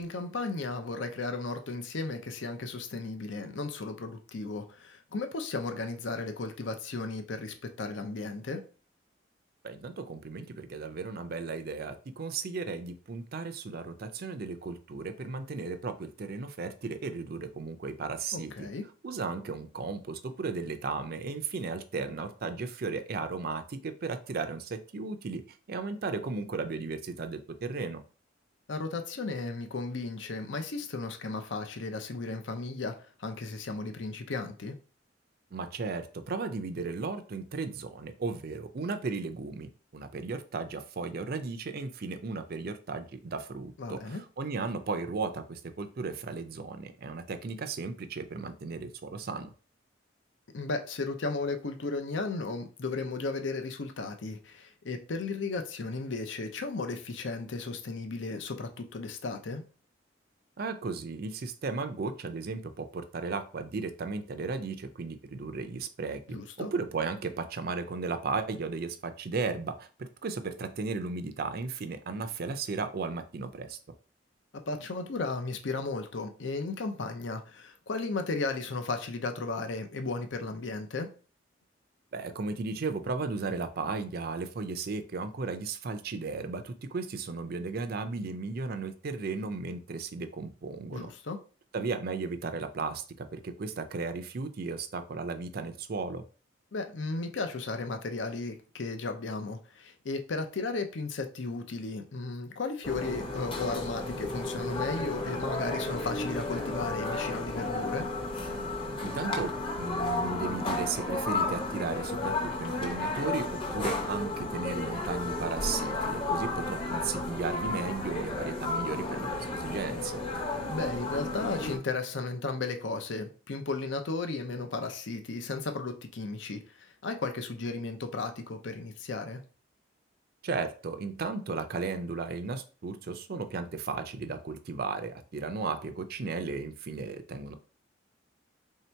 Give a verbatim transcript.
In campagna vorrei creare un orto insieme che sia anche sostenibile, non solo produttivo. Come possiamo organizzare le coltivazioni per rispettare l'ambiente? Beh, intanto complimenti perché è davvero una bella idea. Ti consiglierei di puntare sulla rotazione delle colture per mantenere proprio il terreno fertile e ridurre comunque i Ok, parassiti. Usa anche un compost oppure del letame e infine alterna ortaggi e fiori e aromatiche per attirare insetti utili e aumentare comunque la biodiversità del tuo terreno. la rotazione mi convince, ma esiste uno schema facile da seguire in famiglia, anche se siamo dei principianti? Ma certo, prova a dividere l'orto in tre zone, ovvero una per i legumi, una per gli ortaggi a foglia o radice e infine una per gli ortaggi da Va frutto. bene. Ogni anno poi ruota queste colture fra le zone, è una tecnica semplice per mantenere il suolo sano. Beh, se rotiamo le culture ogni anno dovremmo già vedere risultati. E per l'irrigazione invece c'è un modo efficiente e sostenibile, soprattutto d'estate? Ah, così, il sistema a goccia, ad esempio, può portare l'acqua direttamente alle radici e quindi ridurre gli sprechi. Giusto? Oppure puoi anche pacciamare con della paglia o degli sfacci d'erba, per- questo per trattenere l'umidità e infine annaffia la sera o al mattino presto. La pacciamatura mi ispira molto e in campagna quali materiali sono facili da trovare e buoni per l'ambiente? Beh, come ti dicevo, prova ad usare la paglia, le foglie secche o ancora gli sfalci d'erba. Tutti questi sono biodegradabili e migliorano il terreno mentre si decompongono. Giusto? Tuttavia, è meglio evitare la plastica perché questa crea rifiuti e ostacola la vita nel suolo. Beh, mm, mi piace usare materiali che già abbiamo e per attirare più insetti utili, mm, quali fiori eh, o aromatiche funzionano meglio e magari sono facili da coltivare vicino alle verdure? Intanto mm, devi dire se preferite attirare soprattutto impollinatori oppure anche tenere lontani i parassiti, così potrò consigliarvi meglio le varietà migliori per le vostre esigenze. Beh, in realtà ci interessano entrambe le cose, più impollinatori e meno parassiti, senza prodotti chimici. Hai qualche suggerimento pratico per iniziare? Certo, intanto la calendula e il nasturzio sono piante facili da coltivare, attirano api e coccinelle e infine tengono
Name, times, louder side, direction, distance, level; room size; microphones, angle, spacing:
voice 1, 0.0-8.6 18.3-18.8 28.7-32.9 33.2-34.8 43.8-44.2 50.5-59.6 66.3-66.7 74.7-81.1 90.9-91.4 96.7-108.1 120.7-129.4, left 3 dB, 75° left, 0.6 m, -35 dB
voice 2, 9.6-18.7 19.0-28.0 35.5-49.5 60.6-73.8 82.1-91.1 91.7-96.2 109.0-120.2 130.4-137.5, right 4 dB, 55° right, 0.5 m, -35 dB
sound 1, 102.8-121.8, left 2 dB, 30° left, 0.8 m, -33 dB
3.4 x 2.8 x 4.4 m
head